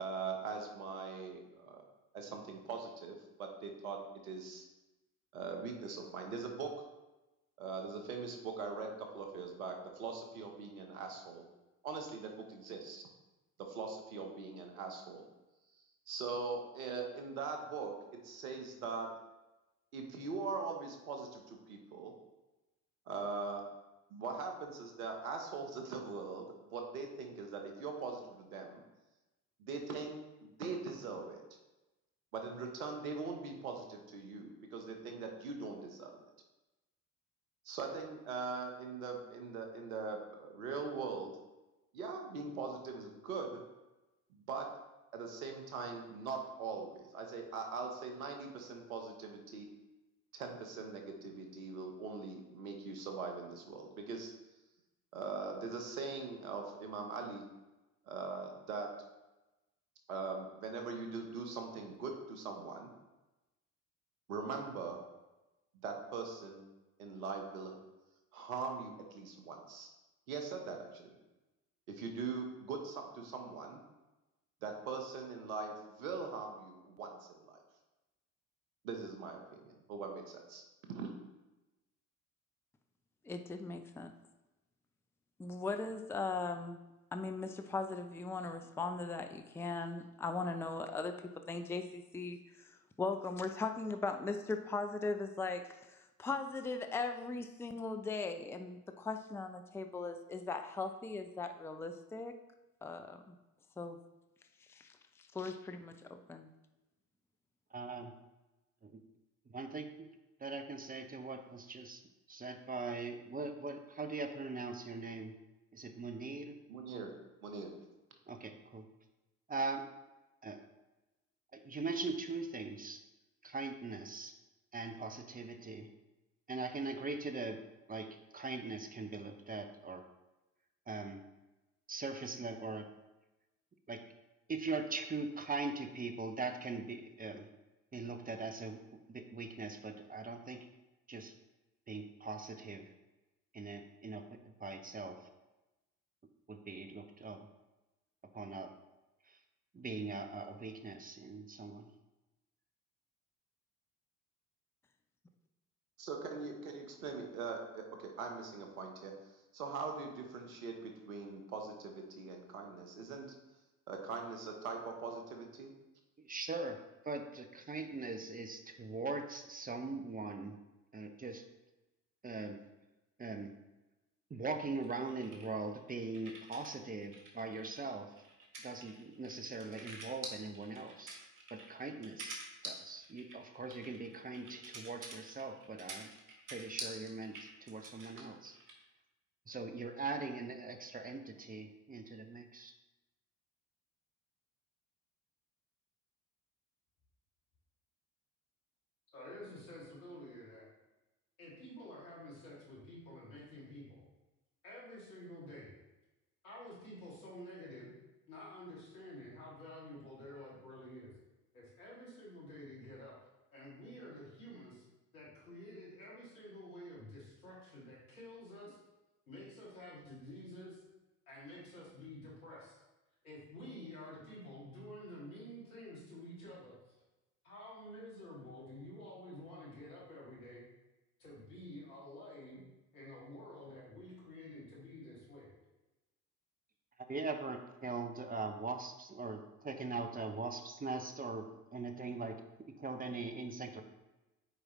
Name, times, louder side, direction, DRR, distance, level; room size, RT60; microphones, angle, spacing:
voice 1, 0.0-1.8 2.1-4.6 5.3-6.7 7.6-11.4 11.8-13.0 13.6-15.2 16.1-17.9 18.2-19.1 19.9-22.1 23.1-23.6 24.1-26.5 26.7-28.8 29.6-31.4 32.3-36.2 37.6-41.3 41.9-43.6 44.3-44.7 45.1-49.7 50.3-54.3 55.1-57.4 58.1-58.9 60.1-62.9 64.3-65.0 65.7-66.6 67.0-67.8 68.3-69.9 70.3-71.2 71.9-73.8 74.6-77.6 78.8-79.4 79.9-81.1 116.7-117.1 117.4-117.7 156.0-159.1 159.5-163.3 163.9-165.7, right 4 dB, 80° right, 4 dB, 1.1 m, -42 dB
voice 2, 83.2-84.1 85.4-86.8 87.1-92.7 93.0-102.3 102.8-103.4 103.8-104.0 104.7-104.9 105.2-106.5, left 3 dB, 5° left, 7 dB, 0.5 m, -39 dB
voice 3, 107.7-108.1 108.8-109.0 109.5-110.1 110.4-112.0 112.3-115.3 115.7-116.6 116.9-117.1 118.3-118.8 119.5-119.8 120.4-120.6 121.5-123.0 123.4-124.3 124.7-125.9 126.5-127.6 127.9-128.1 128.3-130.0 130.9-131.2 131.9-132.9 133.9-134.0 134.5-137.5 137.9-138.8 139.1-140.7 141.1-141.3 141.9-142.8 143.5-144.2 144.6-145.2 146.5-147.4 148.3-148.7 149.7-151.9 166.3-166.8 167.1-170.6 170.9-171.4 172.2-172.6 173.2-173.5 174.3-178.1 178.6-181.2 181.5-186.1 186.5-188.6 189.5-192.7 237.1-242.4 242.8-243.8, right 3 dB, 20° right, 7 dB, 0.8 m, -41 dB
sound 1, 174.8-176.7 177.0-188.8, right 3 dB, 50° right, 1.5 m, -48 dB
voice 4, 199.1-200.6 201.4-204.0 204.6-205.8 206.4-207.9 208.3-211.1 211.5-213.2 213.5-214.9 215.1-218.8 219.3-220.8 221.3-222.8 223.2-226.7 227.4-230.6 231.2-232.6 232.9-235.5, left 1 dB, 80° left, -6 dB, 2.4 m, -50 dB
8.0 x 4.8 x 3.1 m, 1.0 s
hypercardioid pair, 55°, 42 cm